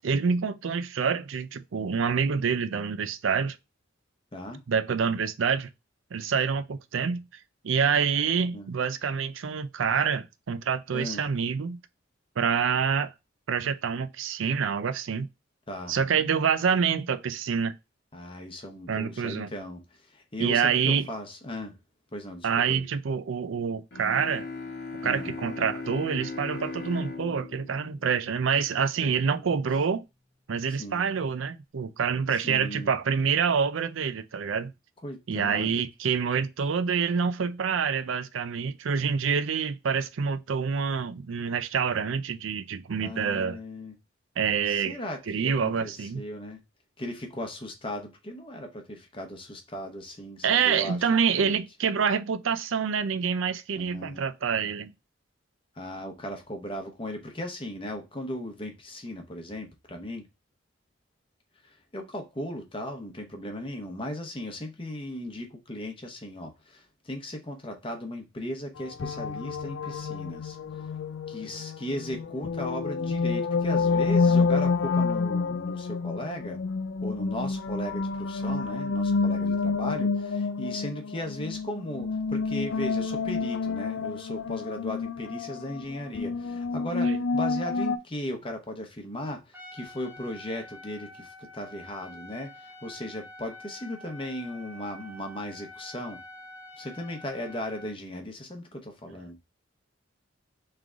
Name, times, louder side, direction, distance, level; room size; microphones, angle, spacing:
voice 1, 0.0-3.6 4.7-5.7 6.1-7.2 7.6-11.8 12.4-13.1 13.5-15.3 15.9-17.7 18.9-19.5 20.4-21.1 22.4-24.5 25.0-30.0 30.5-34.7 35.3-43.6 44.4-45.0 45.3-46.2 50.4-54.9 87.0-87.2, right 6 dB, 75° right, 0.5 m, -27 dB
voice 2, 10.9-11.3 15.7-16.0 18.1-21.8 22.1-22.9 25.0-25.3 29.0-29.5 30.7-31.1 32.3-32.9 35.0-35.8 43.0-44.0 44.7-46.6 47.0-51.1 51.4-51.6 53.8-54.2 55.7-60.3 61.6-70.9 71.3-76.6 77.0-96.2 96.8-99.4, left 1 dB, 25° left, 0.8 m, -37 dB
Bowed string instrument, 23.9-29.0, left 3 dB, 55° left, 0.9 m, -38 dB
sound 1, 68.8-88.0, left 4 dB, 80° left, 0.4 m, -28 dB
Trumpet, 89.5-98.0, left 2 dB, 10° right, 0.7 m, -47 dB
3.7 x 3.3 x 3.5 m
head